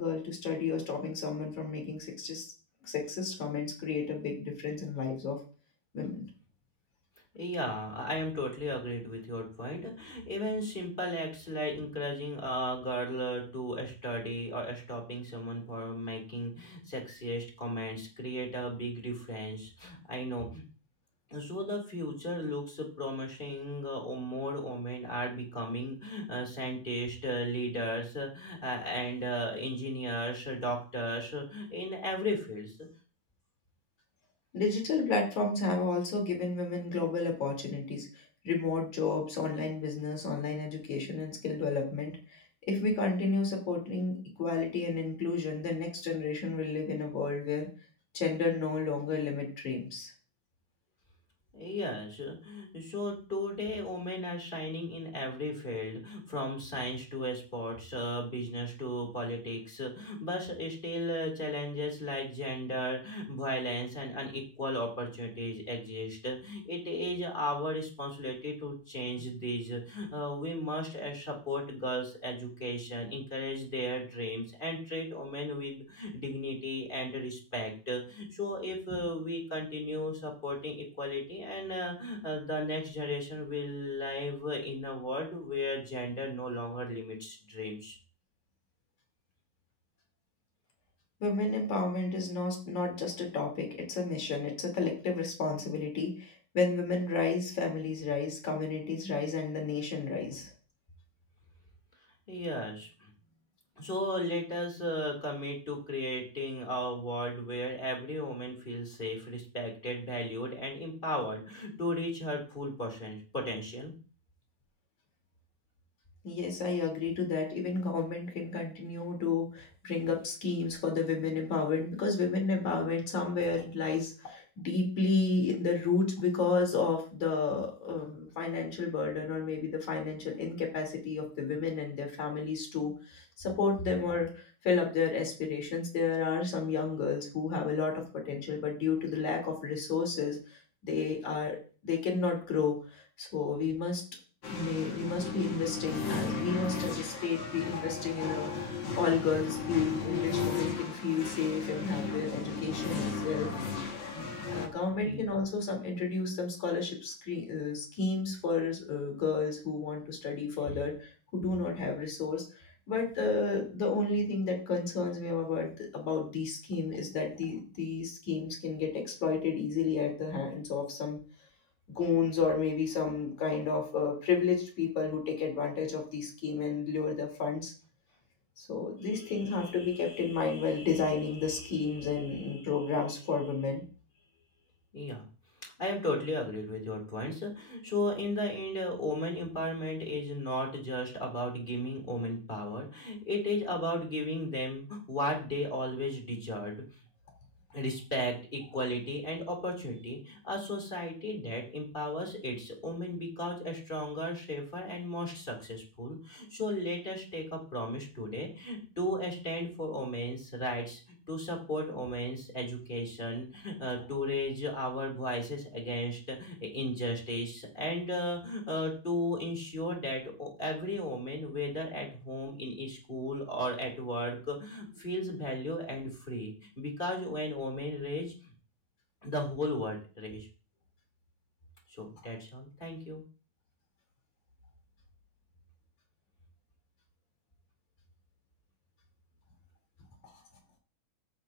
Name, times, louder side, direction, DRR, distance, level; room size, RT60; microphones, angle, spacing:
voice 1, 0.0-2.5 2.8-5.4 5.9-6.3 34.5-47.7 48.1-50.1 69.2-69.3 91.2-100.5 116.2-137.9 138.3-141.6 141.8-144.0 144.5-148.5 148.9-153.5 154.1-171.2 172.0-177.7 178.6-183.8, left 5 dB, 65° left, 2 dB, 4.2 m, -32 dB
voice 2, 7.3-20.6 21.3-32.7 51.5-88.0 102.3-103.1 103.8-113.9 155.0-155.2 184.9-185.2 185.6-196.8 197.7-211.0 211.3-228.5 229.2-230.5 232.0-233.2, left 1 dB, 20° left, 1 dB, 2.1 m, -35 dB
sound 1, 144.4-154.7, left 5 dB, 50° left, 1.7 m, -35 dB
14.5 x 10.5 x 2.5 m, 0.36 s
omnidirectional pair, 3.6 m